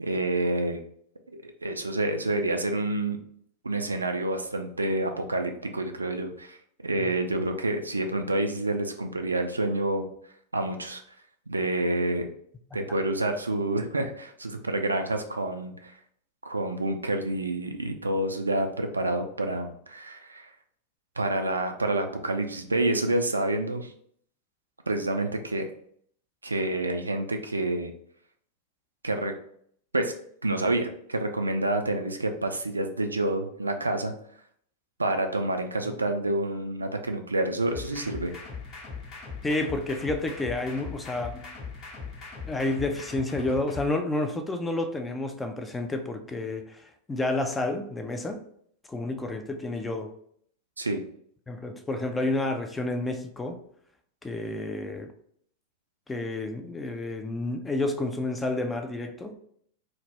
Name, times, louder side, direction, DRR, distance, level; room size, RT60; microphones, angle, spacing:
voice 1, 0.0-0.8 1.4-3.2 3.6-6.6 6.8-10.1 10.5-11.0 11.5-12.3 12.7-15.9 16.4-20.5 21.2-23.9 24.9-25.7 26.4-27.9 29.0-29.3 29.9-30.1 30.4-34.1 35.0-38.3 50.8-51.0, right 2 dB, 80° right, 5 dB, 0.3 m, -28 dB
sound 1, 37.7-43.9, left 4 dB, 35° left, 0.7 m, -40 dB
voice 2, 39.4-41.4 42.5-48.4 48.9-50.1 51.5-53.6 54.2-55.1 56.1-59.4, left 2 dB, 10° left, 7 dB, 0.3 m, -30 dB
2.1 x 2.1 x 3.3 m, 0.64 s
figure-of-eight pair, 90°, 0 cm